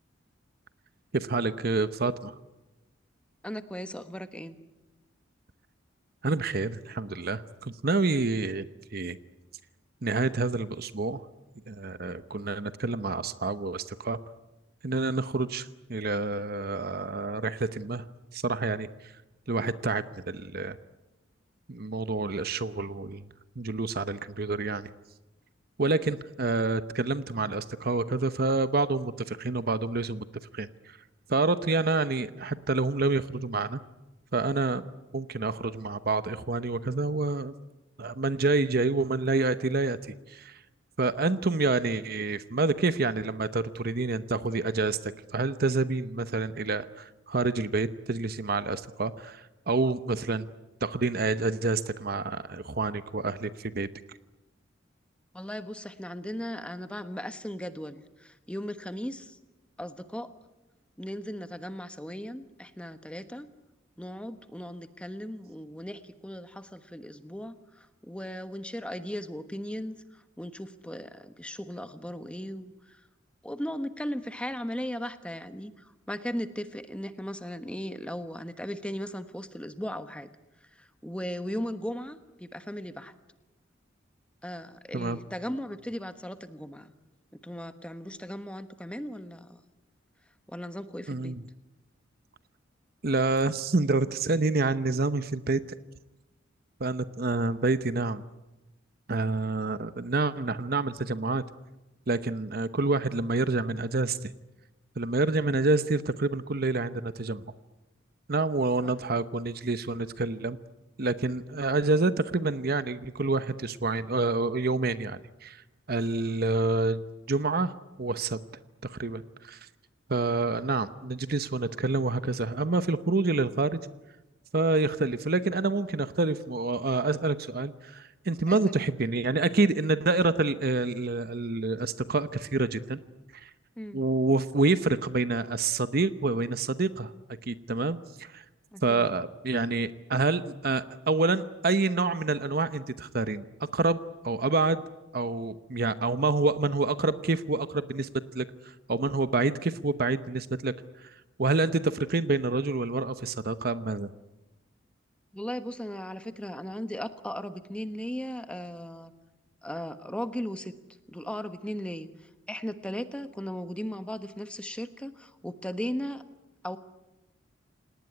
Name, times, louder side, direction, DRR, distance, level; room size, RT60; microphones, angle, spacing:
voice 1, 1.1-2.3 6.2-8.6 8.9-9.2 10.0-11.2 11.7-14.2 14.8-18.0 18.3-18.9 19.5-20.8 21.7-23.2 23.6-24.9 25.8-30.2 30.5-31.0 31.3-33.8 34.3-34.9 35.1-37.6 38.0-40.0 40.3-40.6 41.0-50.5 50.8-53.9 84.9-85.2 91.1-91.4 93.0-95.6 96.8-98.2 99.1-101.4 102.1-104.2 105.0-107.4 108.3-110.6 111.0-115.6 115.9-117.7 118.0-118.4 118.8-119.6 120.1-123.8 124.5-133.0 133.3-133.5 133.9-137.1 137.5-138.4 138.8-143.4 143.7-144.0 144.2-144.8 145.1-148.1 148.3-150.7 151.0-151.1 151.4-154.1, right 3 dB, 50° right, 13 dB, 0.9 m, -28 dB
voice 2, 3.4-4.6 55.3-59.4 59.8-60.3 61.0-63.5 64.0-73.0 73.4-80.3 80.7-83.1 84.4-86.9 87.4-89.6 90.5-91.3 108.8-108.9 128.5-128.8 133.8-134.0 138.7-139.0 155.3-159.1 159.6-160.7 161.1-166.2 166.6-166.8, equal, 5° left, 10 dB, 1.2 m, -37 dB
28.5 x 18.5 x 9.9 m, 1.0 s
head